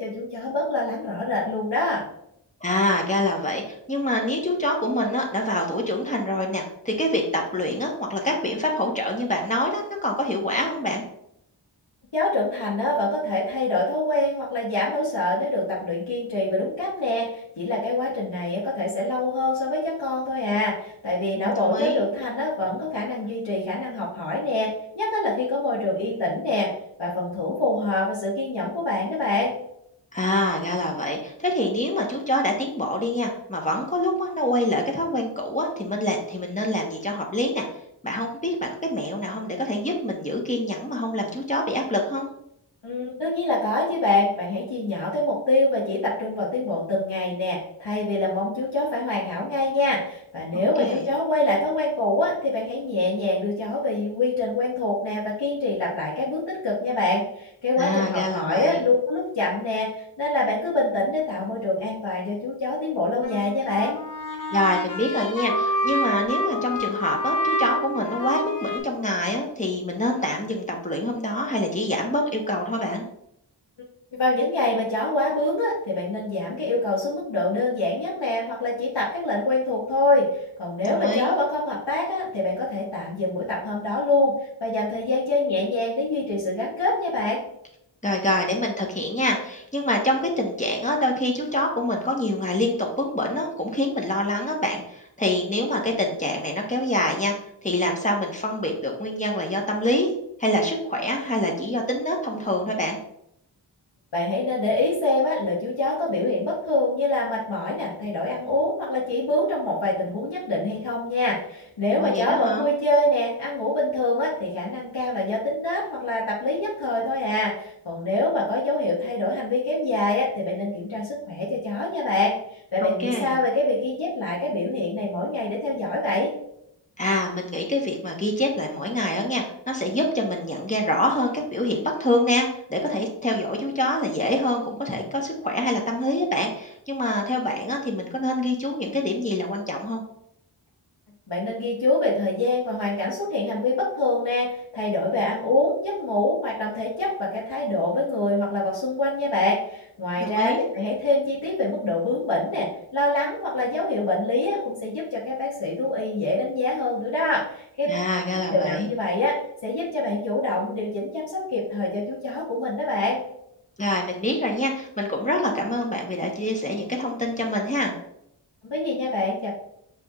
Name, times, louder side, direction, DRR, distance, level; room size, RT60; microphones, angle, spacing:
voice 1, 0.0-2.0 12.1-26.7 27.0-29.5 42.8-59.9 60.2-63.9 74.1-84.4 84.6-87.4 104.1-126.3 141.3-157.9 158.5-159.4 159.6-163.2 168.7-169.5, left 2 dB, 70° left, -6 dB, 1.0 m, -25 dB
voice 2, 2.6-11.1 21.4-22.0 30.1-37.7 38.0-42.3 50.5-51.0 57.8-58.8 64.5-73.1 80.8-81.3 88.0-97.3 97.6-100.1 100.4-103.0 111.9-112.7 122.8-123.3 127.0-140.0 150.2-150.6 157.9-158.9 163.8-167.9, left 1 dB, 15° left, 1 dB, 1.0 m, -25 dB
sound 1, 63.2-68.8, equal, 45° left, 0.7 m, -27 dB
6.8 x 2.6 x 2.3 m, 0.74 s
wide cardioid pair, 45°, 43 cm